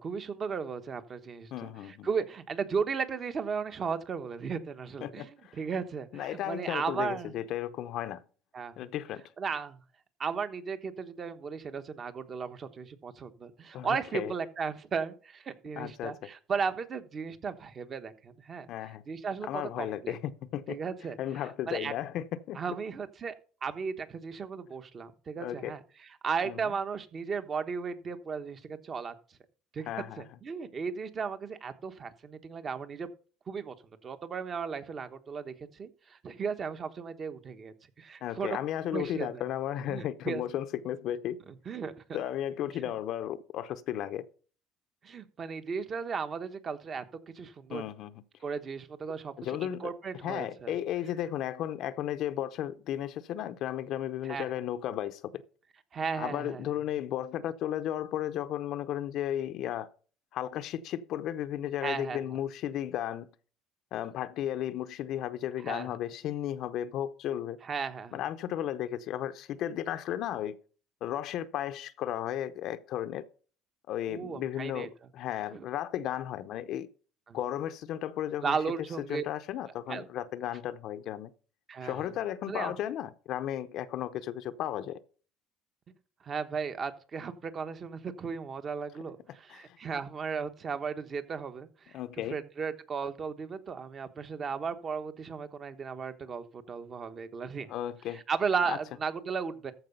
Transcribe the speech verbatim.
খুবই সুন্দর করে বলেছেন আপনার জিনিসটা। হুম, হুম, হুম। খুবই একটা জটিল একটা জিনিস আপনারা অনেক সহজ করে বলে দিয়েছেন আসলে। ঠিক আছে? না, এটা আমি মানে খেয়াল করে আমার দেখেছি যে এটা এরকম হয় না। হ্যাঁ, এটা ডিফারেন্ট। মানে আ আমার নিজের ক্ষেত্রে যদি আমি বলি সেটা হচ্ছে নাগরদোলা আমার সবচেয়ে বেশি পছন্দ। অনেক ওকে। সিম্পল একটা আনসার আচ্ছা, জিনিসটা। আচ্ছা। বাট আপনি যে জিনিসটা ভেবে দেখেন, হ্যাঁ? হ্যাঁ, হ্যাঁ। জিনিসটা আসলে আমার কত ভয় লাগে। কমপ্লেক্স। ঠিক আছে? আমি ভাবতে মানে চাই এক না। আমি হচ্ছে আমি এটা একটা জিনিসের মধ্যে বসলাম। ঠিক আছে? ওকে। হ্যাঁ? হুম। আরেকটা মানুষ নিজের বডি ওয়েট দিয়ে পুরা জিনিসটাকে চলাচ্ছে। ঠিক হ্যাঁ, আছে? হ্যাঁ, হ্যাঁ। এই জিনিসটা আমার কাছে এত ফ্যাসিনেটিং লাগে। আমার নিজের খুবই পছন্দ। যতবার আমি আমার লাইফে নাগরদোলা দেখেছি, ঠিক আছে? আমি সবসময় যেয়ে উঠে গিয়েছি। ওকে। কোন আমি আসলে উঠি না। কোয়েশ্চেন নাই। কারণ আমার একটু ঠিক আছে? মোশন সিকনেস বেশি। তো আমি একটু উঠি না। আমার অস্বস্তি লাগে। মানে এই জিনিসটা যে আমাদের যে কালচারে এত কিছু সুন্দর হুম, হুম, হুম। করে জিনিসপত্রগুলো সবকিছু যেমন ধরুন ইনকর্পোরেট হ্যাঁ, হয়েছে। এই এই যে দেখুন এখন এখন এই যে বর্ষার দিন এসেছে না? গ্রামে, গ্রামে বিভিন্ন হ্যাঁ, জায়গায় নৌকা বাইচ হবে। হ্যাঁ, হ্যাঁ, আবার হ্যাঁ, হ্যাঁ। ধরুন এই বর্ষাটা চলে যাওয়ার পরে যখন মনে করেন যে এই ইয়া হালকা শীত, শীত পড়বে বিভিন্ন জায়গায় হ্যাঁ, হ্যাঁ, দেখবেন হ্যাঁ। মুরশিদি গান, আ ভাটিয়ালি, মুরশিদি, হাবিজাবি গান হ্যাঁ, হবে, সিন্নি হবে, ভোগ চলবে। হ্যাঁ, হ্যাঁ, মানে হ্যাঁ। আমি ছোটবেলায় দেখেছি। আবার শীতের দিন আসলে না ওই রসের পায়েস করা হয় এক এক ধরনের। ওই ও আমি খাই বিভিন্ন নাই এটা। হ্যাঁ, রাতে গান হয়। মানে এই আ গরমের সিজনটা পরে যখন লালন শীতের সংগীত। সিজনটা আসে না? তখন হ্যাঁ, রাতে গান-টান হয় গ্রামে। হ্যাঁ, শহরে তো হ্যাঁ। আর এখন মানে আ পাওয়া যায় না। গ্রামে এখনো কিছু, কিছু পাওয়া যায়। হ্যাঁ, ভাই আজকে আপনার কথা শুনে তো খুবই মজা লাগলো। হ্যাঁ, আমার হচ্ছে আবার একটু যেতে হবে। একটু ওকে। ফ্রেন্ডরা একটু কল-টল দিবে তো। আমি আপনার সাথে আবার পরবর্তী সময়ে কোনো একদিন আবার একটা গল্প-টল্প হবে এগুলা নিয়ে। ওকে। আপনার লা আচ্ছা। নাগরদোলায় উঠবেন।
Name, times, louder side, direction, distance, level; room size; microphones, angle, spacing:
voice 1, 0.0-7.3 8.5-8.7 9.4-9.8 10.2-18.7 19.1-20.2 20.7-21.2 21.7-21.9 22.5-23.3 23.6-25.8 26.2-29.1 29.7-29.9 30.2-33.1 33.5-33.7 34.0-38.6 38.9-39.4 39.8-40.4 41.7-42.2 45.0-47.0 47.3-47.8 48.4-49.3 49.6-50.8 54.2-54.5 55.9-56.6 61.8-62.2 65.7-65.9 67.6-68.2 74.1-74.9 75.5-75.6 77.3-77.4 78.4-79.2 79.9-80.1 81.7-82.1 82.5-82.7 86.2-97.7 98.1-99.7, right 5 dB, 35° right, 1.1 m, -35 dB
voice 2, 1.5-2.1 5.0-5.5 6.1-8.2 8.8-9.2 13.7-14.3 15.8-16.2 18.7-19.0 19.4-20.8 21.2-22.6 25.4-25.7 26.4-26.6 29.9-30.2 38.2-41.4 42.1-44.2 47.7-48.2 49.4-49.9 50.2-55.2 56.2-59.9 60.3-63.3 63.9-67.6 68.1-70.6 71.0-73.2 73.9-76.9 77.3-78.6 79.1-81.3 81.8-85.0 89.5-89.8 91.9-92.4 97.7-98.2 98.7-98.8, left 11 dB, 60° left, 0.7 m, -34 dB
14.0 x 4.7 x 5.4 m
cardioid pair, 125°, 0 cm